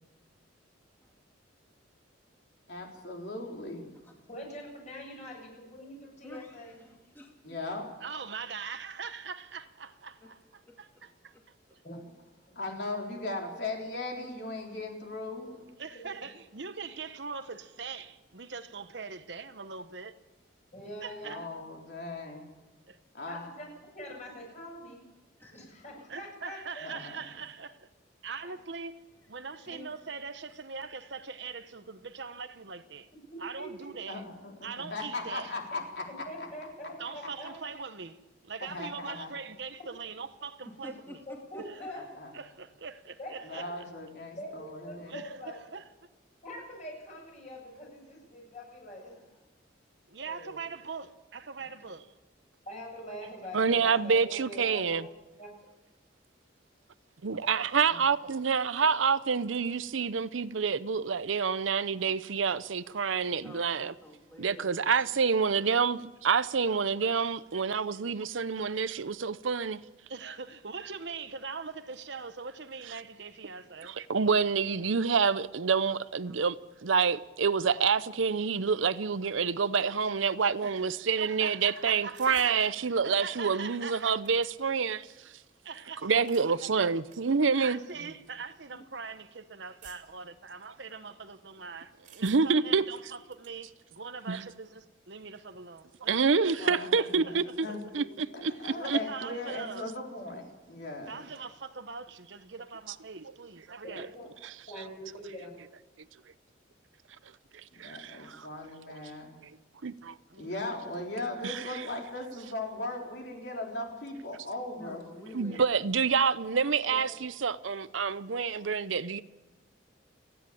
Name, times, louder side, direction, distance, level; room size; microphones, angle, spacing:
voice 1, 2.7-3.9 7.4-7.8 12.6-15.5 21.2-22.5 23.1-23.5 26.8-27.1 34.1-36.0 38.6-39.3 42.2-42.3 43.4-45.2 57.8-58.0 87.9-88.1 96.6-97.8 98.3-101.2 107.7-109.3 110.4-115.0, left 2 dB, 60° left, 3.9 m, -38 dB
voice 2, 4.3-6.9 11.8-12.0 12.5-12.6 15.5-15.6 15.9-16.2 20.7-21.4 23.3-23.7 23.9-25.0 25.5-26.9 28.4-28.5 29.7-29.8 33.3-33.9 36.3-37.5 41.5-42.0 43.2-43.7 44.4-45.5 46.4-49.4 50.1-50.6 52.7-55.0 55.4-55.5 57.4-57.6 82.2-82.4 86.0-86.1 88.7-88.8 97.7-98.7 103.8-104.3 104.7-105.5 116.9-117.0, equal, 40° left, 7.6 m, -44 dB
voice 3, 6.2-7.6 10.2-10.3 10.7-11.5 25.4-25.7 29.6-29.7 40.7-41.9 63.4-63.7 64.0-65.1 67.5-68.0 68.6-68.9 114.8-115.6, equal, 10° left, 2.4 m, -50 dB
voice 4, 8.0-10.4 10.8-11.3 11.7-11.8 15.8-20.2 21.0-21.5 22.9-23.0 26.1-27.9 28.2-29.0 29.3-33.1 33.4-34.2 34.6-35.5 37.0-41.2 41.7-41.8 42.3-43.9 45.1-45.8 50.1-52.1 70.1-73.9 80.6-84.2 85.6-86.2 86.5-86.6 87.6-91.9 92.2-96.2 96.4-97.7 98.7-99.9 101.1-104.1 110.3-110.9, right 5 dB, 65° right, 1.0 m, -42 dB
voice 5, 53.5-55.1 57.2-63.9 64.4-69.8 73.8-76.6 76.8-85.1 86.0-87.8 92.2-92.9 94.3-94.4 96.1-97.7 97.9-98.0 98.4-99.0 103.7-103.8 104.4-104.5 107.8-108.5 108.9-109.0 109.8-110.1 111.4-111.6 115.3-119.2, right 5 dB, 85° right, 0.7 m, -27 dB
sound 1, 82.1-82.6 83.7-83.8 84.0-84.8 86.0-86.5 87.1-87.2 88.0-88.2 89.8-90.2 92.0-92.7 93.0-93.6, right 8 dB, 40° right, 2.6 m, -53 dB
29.5 x 10.5 x 8.7 m
head